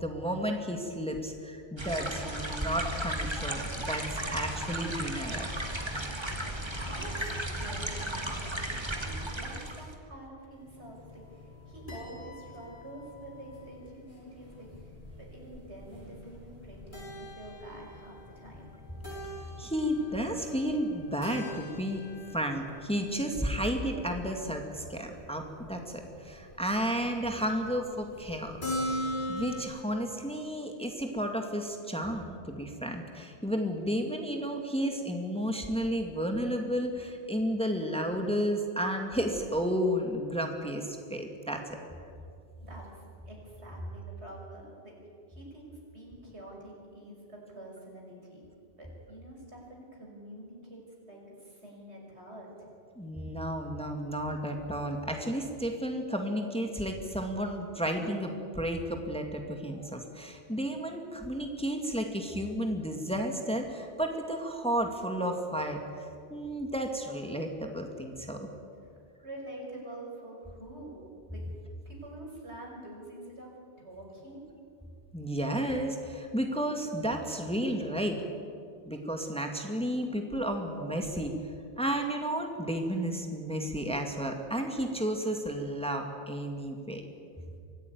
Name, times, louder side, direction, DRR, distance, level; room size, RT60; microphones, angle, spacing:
voice 1, 0.0-3.6 3.9-5.5 19.6-22.0 22.3-28.6 29.3-41.6 53.0-66.0 66.3-68.5 75.1-78.2 78.8-81.3 81.8-87.0, equal, 5° left, 3 dB, 2.0 m, -32 dB
sound 1, 1.8-9.9, right 1 dB, 25° right, 2.1 m, -35 dB
voice 2, 6.9-8.5 9.0-14.9 15.2-18.7 42.6-44.9 45.3-48.5 48.8-52.7 68.8-69.0 69.2-71.0 71.3-71.4 71.8-73.5 73.8-74.4, right 1 dB, 75° right, -1 dB, 6.2 m, -47 dB
sound 2, 10.5-29.6, equal, 45° left, 6.3 m, -42 dB
24.5 x 16.5 x 9.4 m, 2.4 s
omnidirectional pair, 1.1 m